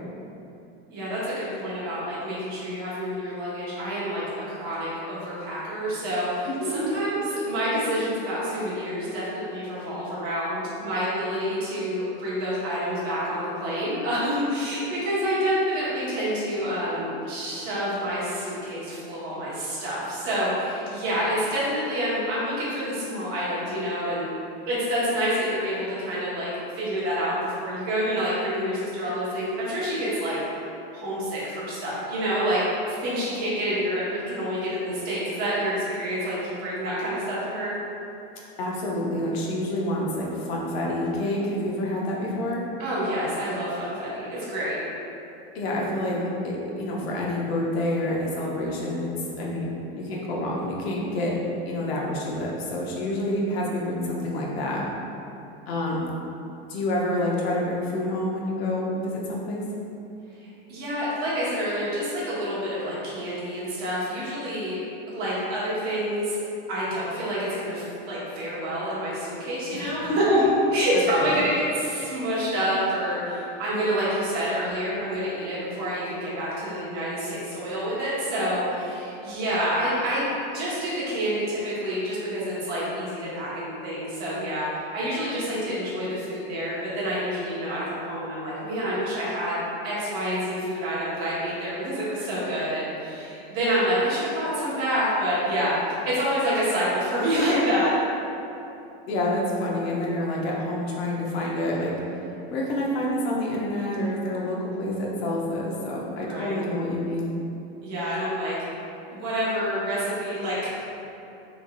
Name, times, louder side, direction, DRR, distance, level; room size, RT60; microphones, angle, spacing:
voice 1, 0.9-24.3 24.7-30.4 30.9-37.7 42.8-44.8 60.7-64.8 65.1-66.4 66.7-95.7 96.0-97.9 106.1-106.6 107.8-108.6 109.1-110.7, equal, 30° right, -8 dB, 1.0 m, -27 dB
voice 2, 6.5-7.0 38.6-42.6 45.5-46.2 46.4-51.3 51.6-54.8 55.7-56.1 56.7-59.6 69.7-70.4 70.9-71.4 99.1-102.0 102.5-107.4, left 1 dB, 75° left, -3 dB, 0.9 m, -28 dB
3.8 x 3.5 x 2.3 m, 2.8 s
supercardioid pair, 175°, 31 cm